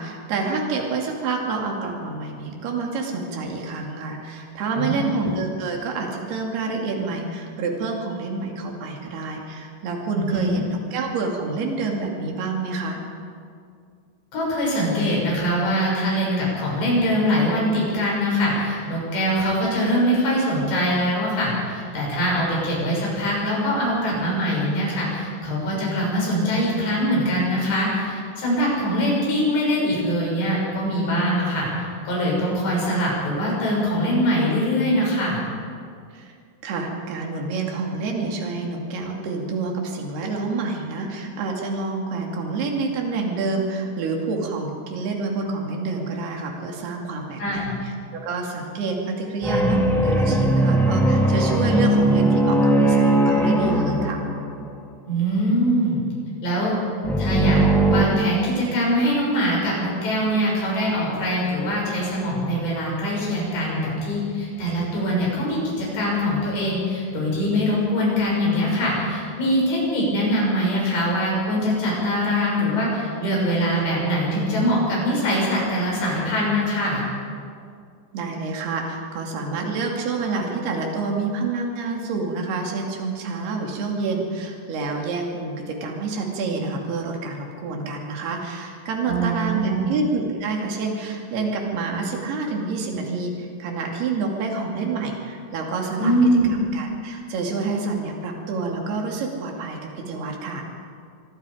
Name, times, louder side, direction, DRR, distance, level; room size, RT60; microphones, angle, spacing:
voice 1, 0.0-10.6 10.9-13.0 36.1-36.3 36.6-54.2 78.1-96.1 96.4-100.6, right 3 dB, 70° right, 1 dB, 4.6 m, -28 dB
voice 2, 4.8-5.1 10.1-10.6 14.3-31.7 32.1-35.4 47.4-47.7 55.1-56.0 56.4-56.8 57.2-57.6 57.9-77.0 89.1-89.9 96.0-96.5, equal, 75° left, -4 dB, 8.9 m, -23 dB
sound 1, 49.4-54.9 57.0-58.0, right 1 dB, ahead, 1.5 m, -19 dB
25.0 x 23.5 x 5.1 m, 2.3 s
omnidirectional pair, 4.9 m